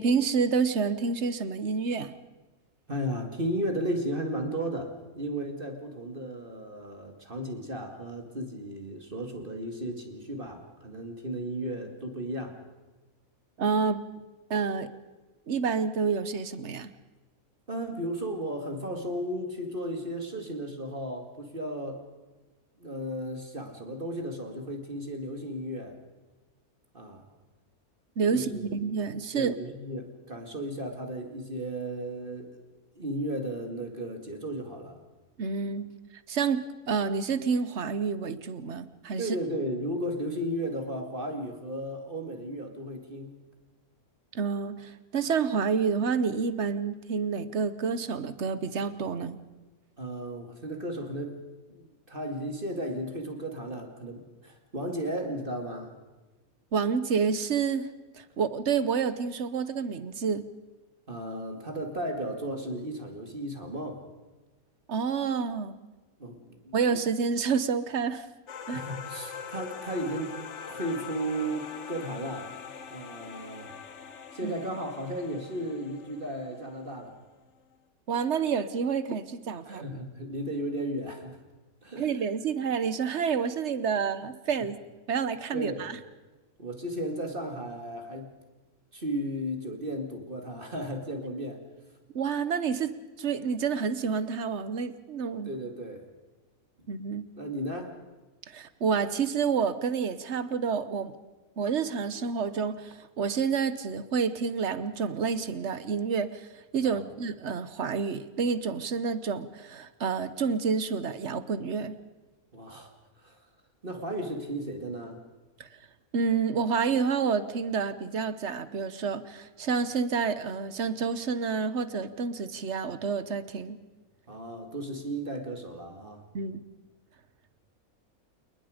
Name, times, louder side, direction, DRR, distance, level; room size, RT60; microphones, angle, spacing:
voice 1, 0.0-2.1 13.6-14.1 14.5-14.9 15.5-16.9 28.2-29.5 35.4-35.9 36.3-39.4 44.3-49.4 56.7-57.9 58.1-60.5 64.9-65.7 66.7-68.3 68.7-68.8 74.4-74.5 78.1-80.0 82.0-84.8 85.1-86.0 92.1-92.9 93.2-95.5 96.9-97.3 98.5-101.1 101.6-112.0 115.6-115.7 116.1-123.8 126.3-126.6, right 5 dB, 50° right, 14 dB, 1.3 m, -29 dB
voice 2, 2.9-12.6 17.7-22.0 22.8-26.0 26.9-27.3 28.3-28.8 29.3-32.6 33.0-35.0 39.2-43.4 50.0-51.4 51.7-56.0 61.1-64.1 66.2-66.8 68.7-70.4 70.7-72.6 72.9-73.7 74.3-77.2 79.7-81.4 81.8-82.1 85.5-85.9 86.6-88.3 88.9-91.6 95.5-96.1 97.4-98.0 106.8-107.1 112.5-112.9 113.2-113.4 113.8-115.2 124.3-126.2, right 1 dB, 35° right, 4 dB, 2.5 m, -35 dB
sound 1, 68.5-77.1, left 7 dB, 55° left, 1.4 m, -43 dB
28.5 x 20.5 x 5.2 m, 1.2 s
omnidirectional pair, 1.5 m